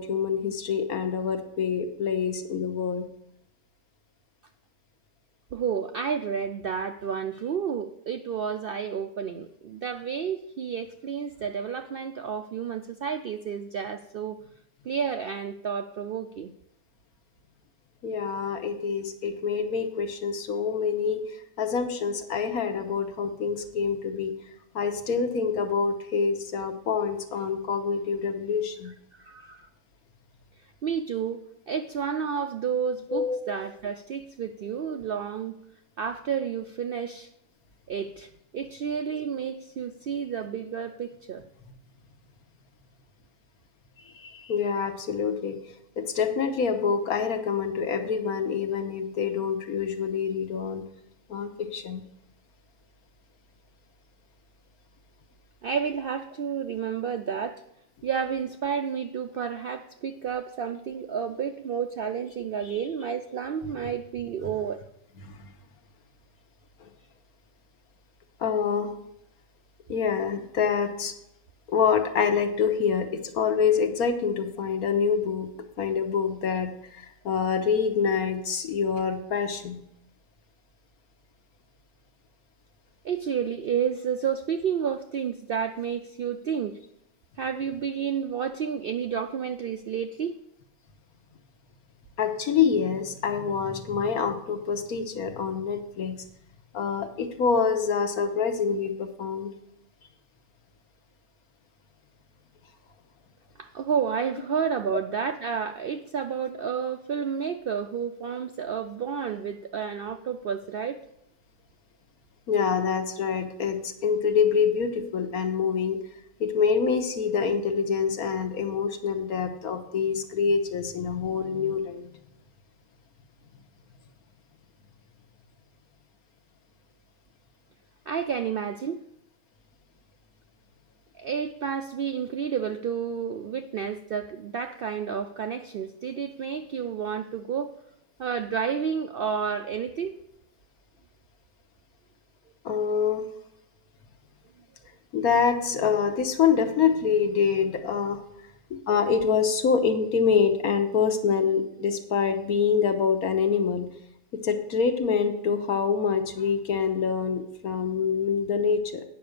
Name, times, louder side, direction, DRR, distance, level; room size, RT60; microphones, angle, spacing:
voice 1, 0.0-3.1 18.0-21.2 21.6-24.3 24.7-28.9 33.1-33.4 44.1-45.6 46.0-50.8 51.3-52.0 62.7-62.8 65.2-65.4 66.8-66.9 68.4-68.9 69.9-71.1 71.7-75.5 75.8-79.8 92.2-96.2 96.7-99.5 112.5-116.0 116.4-122.1 142.6-143.2 145.1-148.2 148.7-153.9 154.3-159.0, left 6 dB, 85° left, 6 dB, 1.5 m, -26 dB
voice 2, 5.5-14.4 14.8-16.5 29.1-29.7 30.8-35.6 36.0-37.3 37.9-41.4 55.6-57.6 58.0-64.8 83.0-86.8 87.4-90.4 103.6-111.0 128.1-129.0 131.1-137.7 138.2-140.2, right 7 dB, 70° right, 7 dB, 0.5 m, -31 dB
9.3 x 5.9 x 6.5 m, 0.78 s
omnidirectional pair, 1.5 m